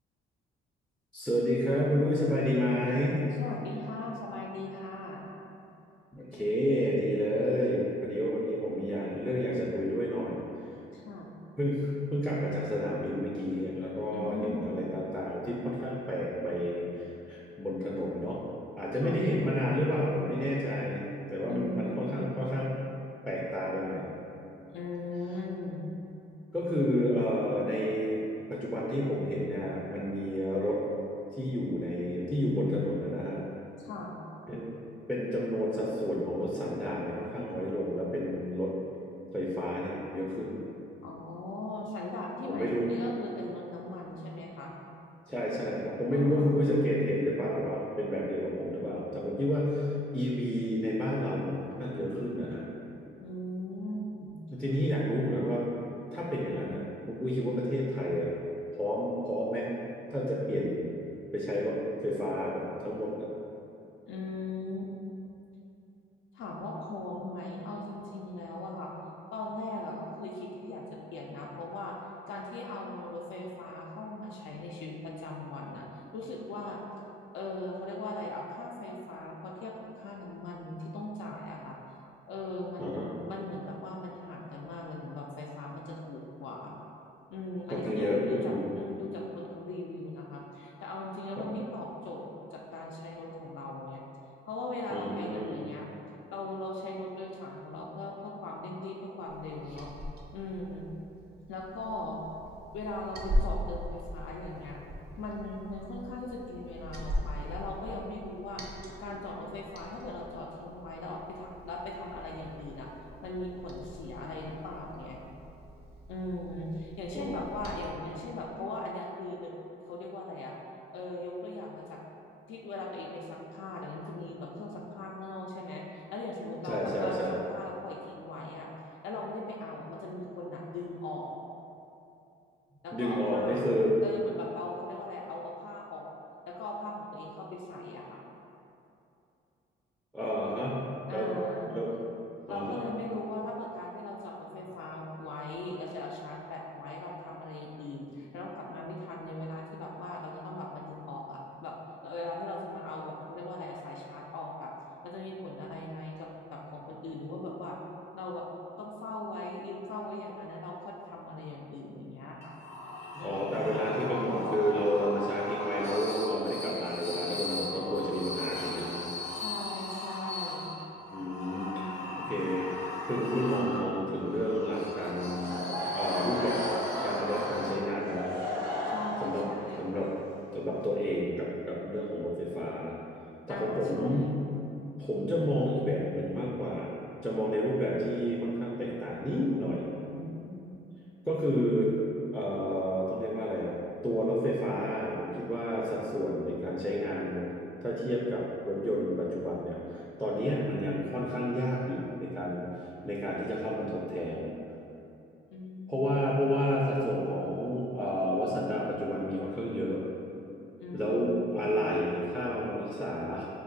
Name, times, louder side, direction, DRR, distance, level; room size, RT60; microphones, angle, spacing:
voice 1, 1.1-3.3 6.1-10.4 11.6-18.4 18.8-22.7 23.2-24.1 26.5-28.2 28.5-30.8 31.3-33.4 34.5-34.8 35.1-38.7 39.3-40.6 42.5-42.9 45.3-52.6 54.5-55.6 56.1-58.3 58.8-59.7 60.1-60.9 61.3-63.3 82.8-83.1 87.7-88.6 91.4-91.5 94.9-95.6 99.8-99.9 117.1-117.3 126.7-127.3 132.9-134.0 140.1-141.3 141.7-141.9 142.5-142.8 163.1-169.1 171.1-172.0 172.3-175.6 175.9-176.6 177.0-178.3 179.2-179.4 179.8-180.1 180.5-183.0 183.5-184.3 185.0-186.9 187.2-189.9 191.3-191.9 192.3-193.7 194.0-197.4 197.8-202.6 203.0-204.5 205.9-210.0 210.9-213.5, equal, 5° left, -6 dB, 0.4 m, -30 dB
voice 2, 3.3-5.3 10.9-11.3 14.1-15.0 19.0-19.2 21.5-22.4 24.7-25.9 33.8-34.2 41.0-44.7 46.1-46.7 53.2-54.3 64.1-65.3 66.3-68.9 69.3-72.0 72.3-76.8 77.3-81.8 82.3-86.7 87.3-92.2 92.5-94.0 94.5-95.9 96.3-99.9 100.3-100.9 101.5-102.2 102.7-104.8 105.2-112.9 113.2-115.2 116.1-119.5 119.8-120.5 120.9-122.0 122.5-131.3 132.8-133.6 134.0-136.1 136.5-138.2 141.1-141.7 142.5-151.8 152.0-154.7 155.0-157.8 158.1-158.5 158.8-162.5 163.2-163.8 169.3-170.7 171.5-172.4 178.8-180.1 183.5-184.4 190.0-190.8 200.4-200.6 205.5-206.2 210.8-211.8, left 2 dB, 75° left, -1 dB, 0.4 m, -39 dB
Liquid, 99.3-117.9, equal, 55° right, 0.5 m, -40 dB
sound 1, 162.4-178.1, left 2 dB, 35° left, 0.7 m, -38 dB
Laughter / Crowd, 175.3-181.2, left 1 dB, 85° right, 0.8 m, -35 dB
2.5 x 2.4 x 3.8 m, 2.7 s
cardioid pair, 90°, 20 cm